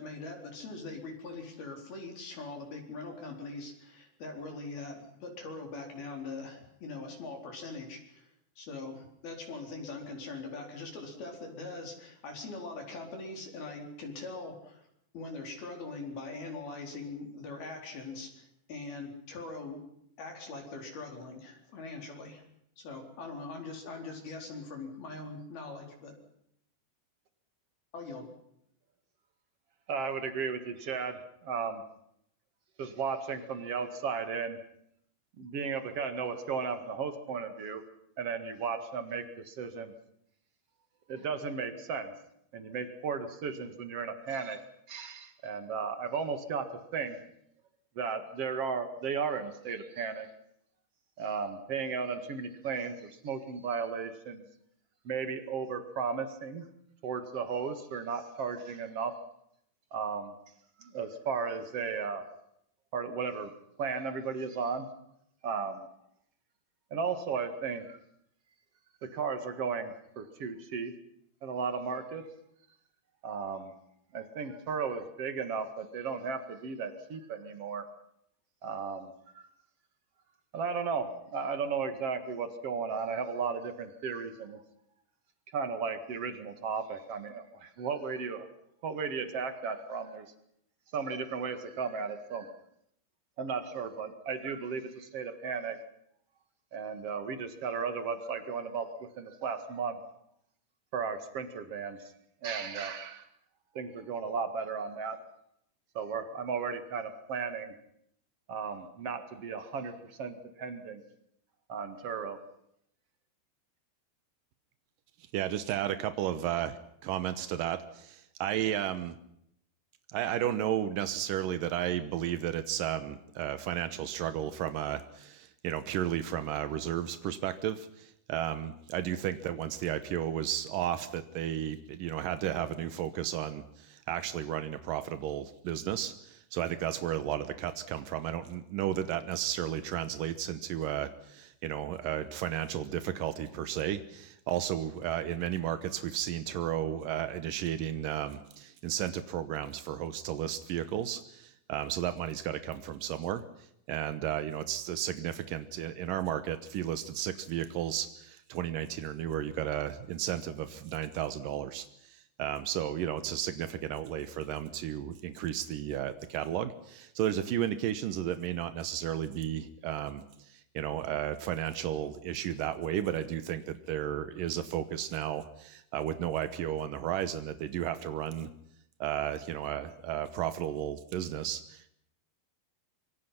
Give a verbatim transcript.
made up, but as soon as they replenished their fleets from all the big rental companies, that really uh, put Turo back down to, you know, a small percentage. So that's one of the things I'm concerned about, because just of the stuff that does, I've seen a lot of companies, and I can tell when they're struggling by analyzing their actions, and Turo acts like they're struggling financially. So I don't know. I'm just I'm just guessing from my own knowledge, but I'll yield. I would agree with you, Chad. Um, just watching from the outside in, being able to kind of know what's going on from the host point of view, and then you watch them make decisions. It doesn't make sense, and you make poor decisions when you're in a panic. And uh, I've almost got to think that there are they are in a state of panic, um, paying out on too many claims or smoking violations, maybe over-promising towards the host or not charging enough um, as far as a uh, part of whatever plan everybody is on. Um, and also, I think the cars are going for too cheap in a lot of markets. Um, I think Turo is big enough that they don't have to be that cheap anymore. Um, and I don't know. I don't know exactly what's going on. I have a lot of different theories, and it's kind of like the original topic. I mean, what way do you what way do you attack that from? There's so many different ways to come at it. So I'm not sure, but I do believe it's a state of panic. And uh, we just got our other website going about within this last month for our Sprinter vans, and uh, things are going a lot better on that. So we're, I'm already kind of planning um, not to be one hundred percent dependent on Turo. Yeah, just to add a couple of uh, comments to that. I, um, I I don't know necessarily that I believe that it's um, a financial struggle from a, you know, purely from a reserves perspective. Um, I do think that once the I P O was off, that they, you know, had to have a new focus on actually running a profitable business. So I think that's where a lot of the cuts come from. I don't know that that necessarily translates into a, you know, a financial difficulty per se. Also, uh, in many markets, we've seen Turo uh, initiating um, incentive programs for host to list vehicles. Um, so that money's got to come from somewhere. And, uh, you know, it's significant in, in our market. If you listed six vehicles, twenty nineteen or newer, you got an incentive of nine thousand dollars. Um, so, you know, it's a significant outlay for them to increase the uh, the catalog. So there's a few indications that it may not necessarily be, um, you know, a financial issue that way, but I do think that there is a focus now uh, with no I P O on the horizon that they do have to run, uh, you know, a, a profitable business.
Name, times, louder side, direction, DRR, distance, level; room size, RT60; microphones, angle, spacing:
voice 1, 0.0-8.3 8.6-14.8 15.1-19.8 20.2-22.4 22.8-26.1 27.9-28.3, left 3 dB, 55° left, 2 dB, 6.1 m, -42 dB
voice 2, 29.9-31.8 32.8-34.6 35.4-37.8 38.2-39.9 41.1-42.1 42.5-44.6 44.9-47.2 48.0-50.3 51.2-54.4 55.0-56.6 57.0-59.2 59.9-60.3 60.8-62.3 62.9-63.5 63.8-64.9 65.4-65.9 66.9-68.0 69.0-70.9 71.4-72.2 73.2-73.7 74.1-77.9 78.6-79.5 80.5-84.6 85.5-88.5 88.8-90.3 90.9-92.5 93.4-95.8 96.7-100.0 100.9-102.0 102.4-103.3 103.7-105.2 105.9-107.7 108.5-111.0 111.7-112.4, right 5 dB, 50° right, 8 dB, 2.0 m, -35 dB
voice 3, 115.3-119.2 120.1-178.5 179.0-181.9, right 11 dB, 75° right, 10 dB, 2.0 m, -33 dB
26.0 x 24.5 x 5.8 m, 0.74 s
omnidirectional pair, 5.4 m